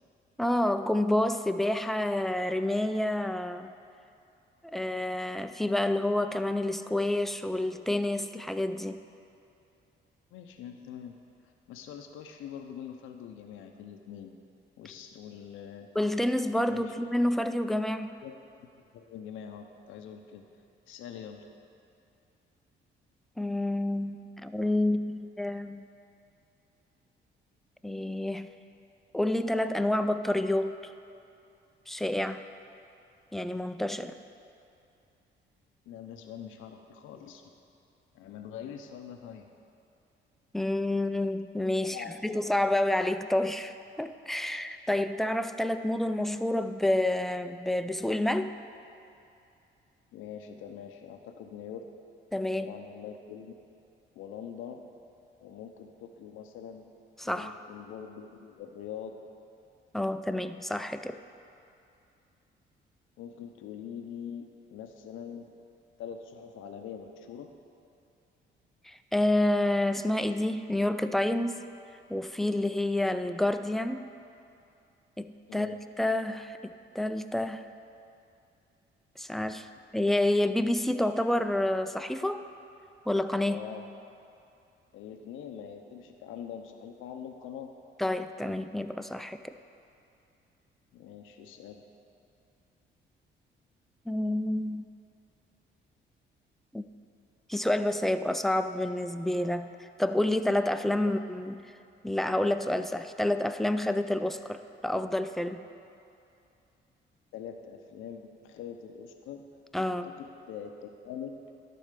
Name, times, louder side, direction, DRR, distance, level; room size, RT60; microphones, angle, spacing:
voice 1, 0.4-3.7 4.6-9.0 16.0-18.1 23.4-25.9 27.8-28.5 29.1-30.9 31.9-32.4 33.3-34.1 40.5-42.0 42.2-48.5 52.3-52.7 57.2-57.5 59.9-61.2 68.8-71.6 72.1-74.1 75.2-76.6 76.9-77.6 79.2-79.7 79.9-82.5 83.1-83.6 88.0-89.5 94.1-94.8 96.7-96.8 97.5-101.6 102.0-105.7 109.7-110.1, left 1 dB, ahead, 9 dB, 0.3 m, -29 dB
voice 2, 10.3-11.2 11.4-14.3 14.8-15.9 16.6-17.0 18.2-18.3 18.6-20.4 20.9-21.5 35.9-37.5 38.1-39.5 41.9-42.4 50.1-51.9 52.6-53.5 54.1-54.8 55.4-56.8 57.2-59.2 63.2-65.5 66.0-67.5 75.5-75.8 83.4-83.9 84.9-87.7 90.9-91.8 100.9-101.1 107.3-109.4 109.9-111.4, left 8 dB, 90° left, 5 dB, 0.6 m, -43 dB
11.5 x 4.3 x 6.6 m, 2.6 s
cardioid pair, 90°, 20 cm